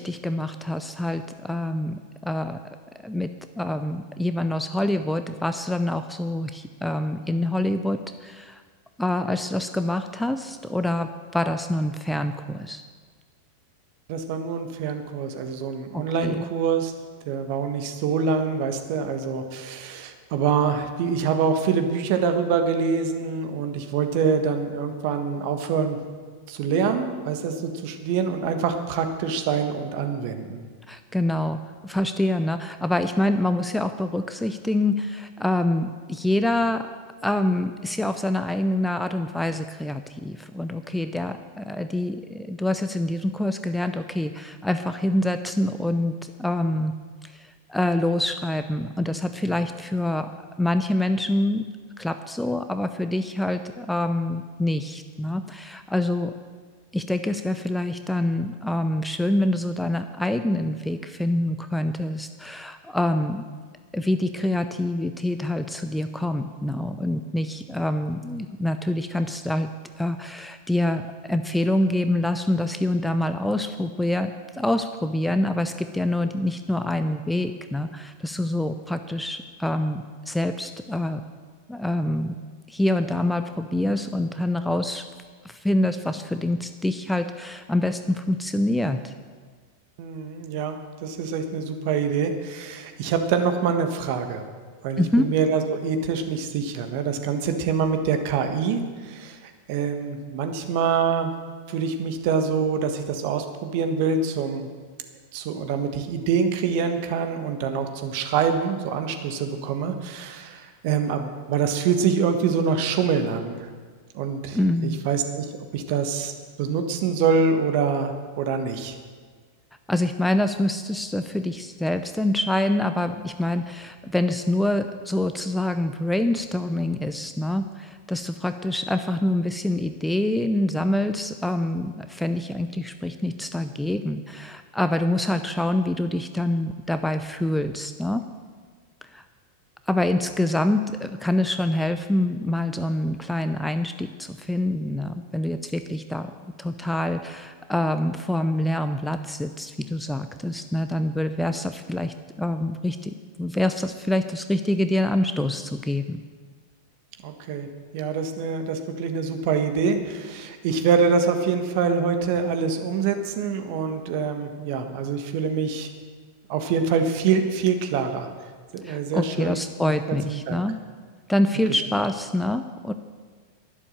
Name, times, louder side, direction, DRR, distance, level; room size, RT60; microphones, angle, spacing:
voice 1, 0.0-2.6 3.0-3.3 3.6-8.6 9.0-12.8 15.9-16.4 30.9-36.9 37.2-46.9 47.2-50.3 50.6-51.6 52.0-56.3 56.9-63.4 63.9-69.7 70.0-81.2 81.7-82.3 82.7-85.1 85.4-89.1 95.0-95.3 114.5-115.0 119.9-138.2 139.1-139.2 139.9-156.2 168.8-170.8 171.3-172.9, left 1 dB, 5° left, 8 dB, 0.6 m, -26 dB
voice 2, 14.1-16.9 17.2-26.0 26.5-30.7 90.0-94.5 94.8-101.3 101.7-104.7 105.3-113.7 114.1-115.5 115.7-116.3 116.6-119.0 157.2-157.7 157.9-165.9 166.5-168.3 168.7-169.9 170.3-170.6 171.7-171.8, right 6 dB, 45° right, 7 dB, 1.4 m, -25 dB
11.5 x 11.5 x 6.6 m, 1.5 s
figure-of-eight pair, 90°, 0 cm